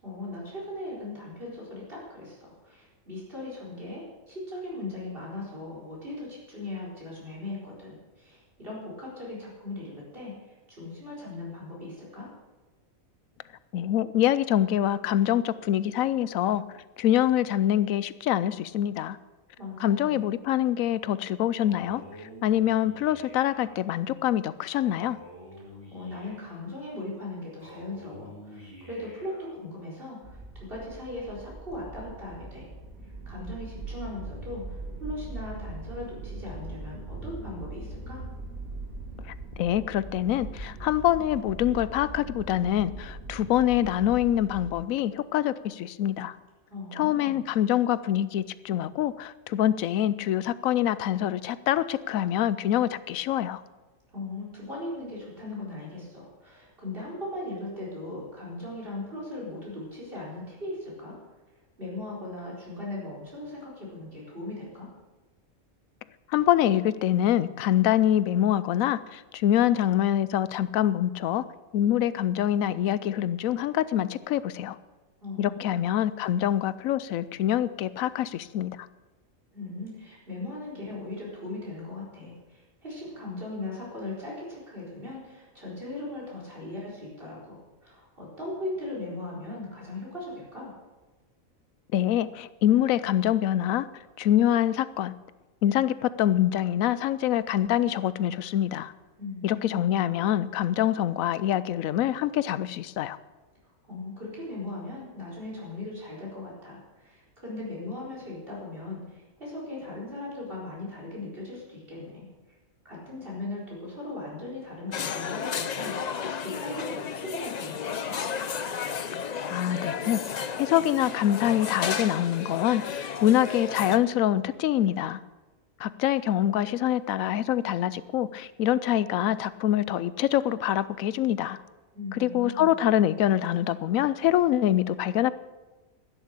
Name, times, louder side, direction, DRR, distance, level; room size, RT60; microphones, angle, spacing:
voice 1, 0.0-10.3 10.7-12.3 19.6-20.3 25.9-32.7 33.0-38.3 46.7-47.4 54.1-61.2 61.8-64.9 75.2-75.9 79.5-90.7 99.2-99.9 103.8-112.2 112.8-115.9 116.4-118.2 131.9-132.8, left 2 dB, 40° right, -5 dB, 4.7 m, -38 dB
voice 2, 13.7-16.6 17.0-19.2 19.8-25.2 39.2-46.4 46.9-53.6 66.3-71.4 71.7-74.8 75.4-78.9 91.9-93.9 94.2-95.1 95.6-98.9 99.4-103.2 119.5-120.2 120.6-125.2 125.8-131.6 132.1-135.3, left 12 dB, 80° left, 16 dB, 1.0 m, -25 dB
Male speech man speaking, 21.6-23.8 24.8-26.7 27.6-29.6, equal, 20° left, 2.6 m, -47 dB
sound 1, 30.2-44.7, right 2 dB, 80° right, 3.2 m, -40 dB
sound 2, 114.9-124.0, left 7 dB, 55° left, 0.4 m, -33 dB
12.0 x 10.5 x 6.6 m, 1.2 s
omnidirectional pair, 1.4 m